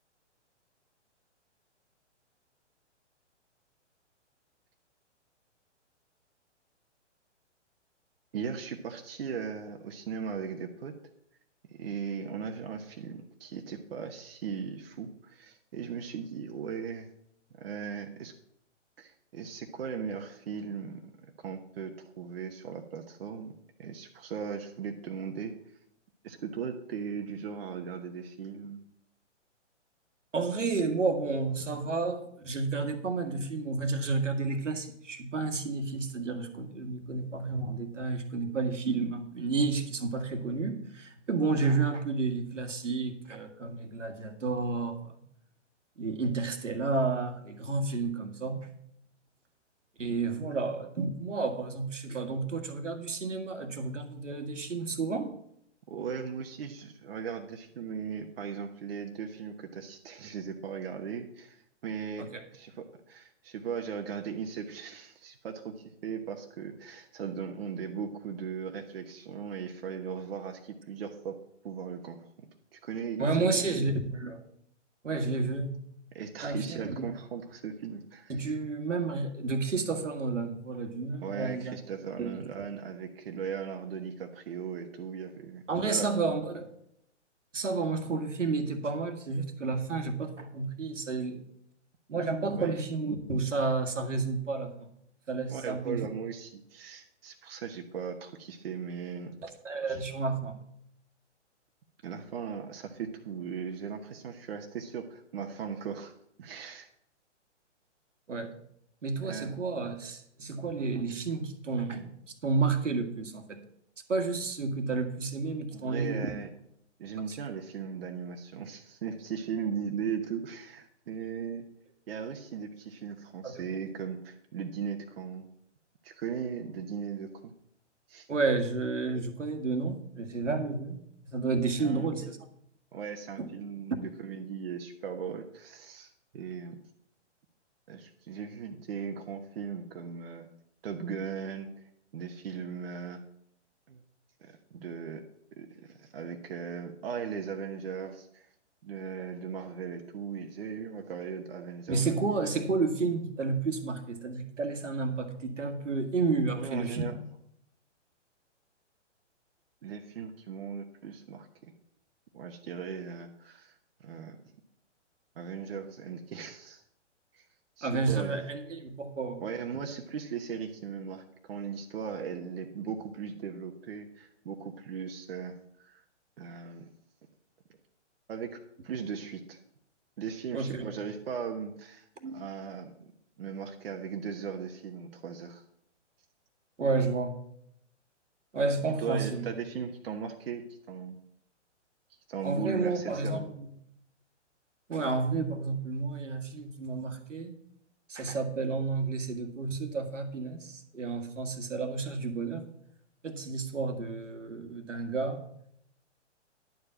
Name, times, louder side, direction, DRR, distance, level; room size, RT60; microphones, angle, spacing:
voice 1, 8.3-10.9 11.7-17.1 17.5-18.3 19.0-21.1 21.4-23.5 23.8-25.6 26.2-28.8 55.9-71.4 71.6-73.7 76.1-78.5 81.2-86.1 92.5-92.7 95.5-99.5 99.9-100.0 102.0-106.1 106.4-106.9 109.3-109.5 115.7-116.5 117.0-121.7 122.1-125.5 126.0-127.5 128.1-128.3 131.8-132.1 132.9-136.8 137.9-140.5 140.8-141.7 142.1-143.2 143.9-144.0 144.4-145.2 145.6-148.5 148.8-152.0 156.5-157.1 159.8-161.7 162.3-163.7 164.0-164.4 165.4-166.8 167.3-167.4 167.8-168.4 169.4-176.0 176.4-176.9 178.3-179.6 180.2-182.9 183.4-185.6 189.0-191.2 192.3-193.5, right 7 dB, 55° right, 4 dB, 1.1 m, -38 dB
voice 2, 30.3-45.1 46.0-48.7 50.0-55.3 62.2-62.4 73.2-74.4 75.0-75.8 76.4-77.1 78.3-81.8 82.2-82.4 85.7-86.7 87.5-91.4 92.1-94.9 95.3-96.1 99.6-100.6 108.3-108.5 109.0-112.1 112.4-113.7 114.1-116.3 117.3-117.4 123.4-123.8 128.3-131.0 131.2-132.4 133.4-133.5 151.9-157.0 167.8-169.4 180.5-180.9 182.2-182.4 186.8-187.4 188.5-189.5 192.4-193.7 194.9-197.6 198.1-202.7 203.2-205.4, right 4 dB, 80° right, 6 dB, 1.7 m, -31 dB
10.5 x 4.9 x 7.6 m, 0.73 s
figure-of-eight pair, 130°, 36 cm